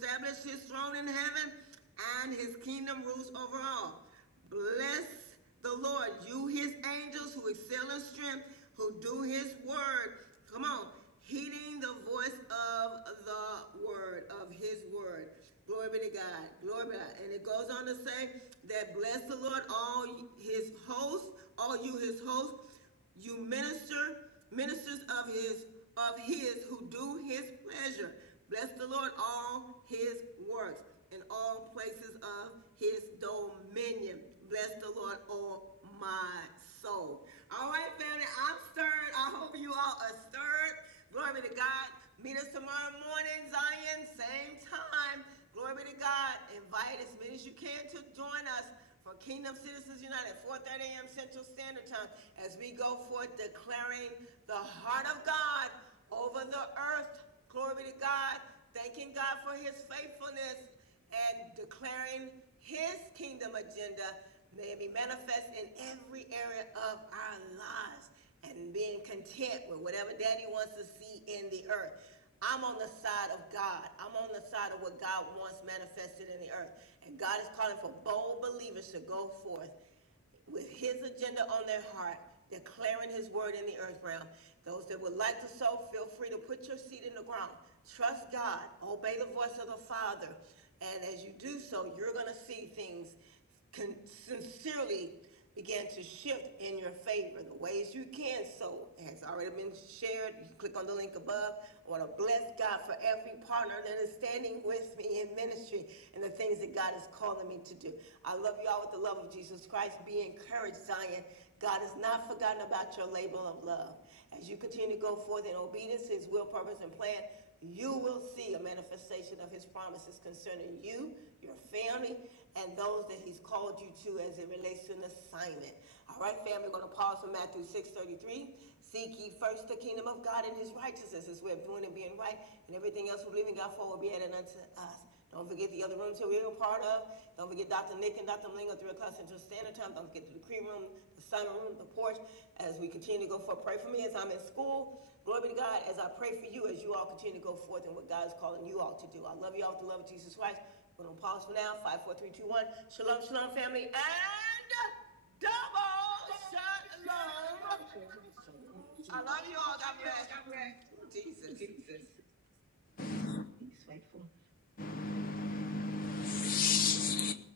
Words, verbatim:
established his throne in heaven, and his kingdom rules over all. Bless the Lord, you his angels who excel in strength, who do his word. Come on. Heeding the voice of the word, of his word. Glory be to God. Glory be to God. And it goes on to say that bless the Lord, all his hosts, all you his hosts, you minister, ministers of his, of his who do his pleasure. Bless the Lord, all his works, in all places of his dominion. Bless the Lord, all my soul. All right, family, I'm stirred. I hope you all are stirred. Glory be to God. Meet us tomorrow morning, Zion, same time. Glory be to God. Invite as many as you can to join us for Kingdom Citizens United, four thirty a m Central Standard Time, as we go forth declaring the heart of God over the earth. Glory be to God. Thanking God for his faithfulness and declaring his kingdom agenda may it be manifest in every area of our lives, and being content with whatever Daddy wants to see in the earth. I'm on the side of God. I'm on the side of what God wants manifested in the earth. And God is calling for bold believers to go forth with his agenda on their heart, declaring his word in the earth realm. Those that would like to sow, feel free to put your seed in the ground. Trust God. Obey the voice of the Father. And as you do so, you're going to see things con- sincerely begin to shift in your favor. The ways you can sow has already been shared. You click on the link above. I want to bless God for every partner that is standing with me in ministry and the things that God is calling me to do. I love you all with the love of Jesus Christ. Be encouraged, Zion. God has not forgotten about your labor of love. As you continue to go forth in obedience to his will, purpose, and plan, you will see a manifestation of his promises concerning you, your family, and those that he's called you to as it relates to an assignment. All right, family, we're going to pause from Matthew six thirty-three. Seek ye first the kingdom of God and his righteousness, his way of doing and being right, and everything else we believe in God for will be added unto us. Don't forget the other rooms that we're a part of. Don't forget Doctor Nick and Doctor Malingo, three o'clock Central Standard Time. Don't forget the decree room, the sun room, the porch, as we continue to go forth. Pray for me as I'm in school. Glory be to God as I pray for you as you all continue to go forth in what God is calling you all to do. I love you all with the love of Jesus Christ. We're going to pause for now. Five, four, three, two, one. Shalom, shalom, family, and double shalom. I love you all. God bless. God bless. Jesus. Jesus. He's faithful.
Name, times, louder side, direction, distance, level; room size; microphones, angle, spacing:
voice 1, 0.0-1.5 2.0-10.1 10.5-10.9 11.2-15.3 15.7-22.8 23.1-24.2 24.5-25.6 26.0-30.8 31.1-48.7 49.0-54.2 54.5-55.7 56.1-57.2 57.5-58.4 58.7-60.6 61.1-62.3 62.6-64.2 64.5-68.1 68.4-79.7 80.5-82.2 82.5-87.6 87.9-93.4 93.7-95.1 95.6-117.3 117.6-121.1 121.4-135.0 135.3-144.9 145.2-150.6 151.0-154.9 155.3-157.8 159.1-160.3 161.1-161.6 163.0-163.2, right 4 dB, 75° right, 1.5 m, -38 dB
voice 2, 156.1-162.3 163.6-164.3, right 5 dB, 50° right, 0.5 m, -47 dB
voice 3, 163.0-163.4 164.8-167.4, left 4 dB, 40° left, 0.9 m, -33 dB
18.0 x 7.0 x 9.2 m
head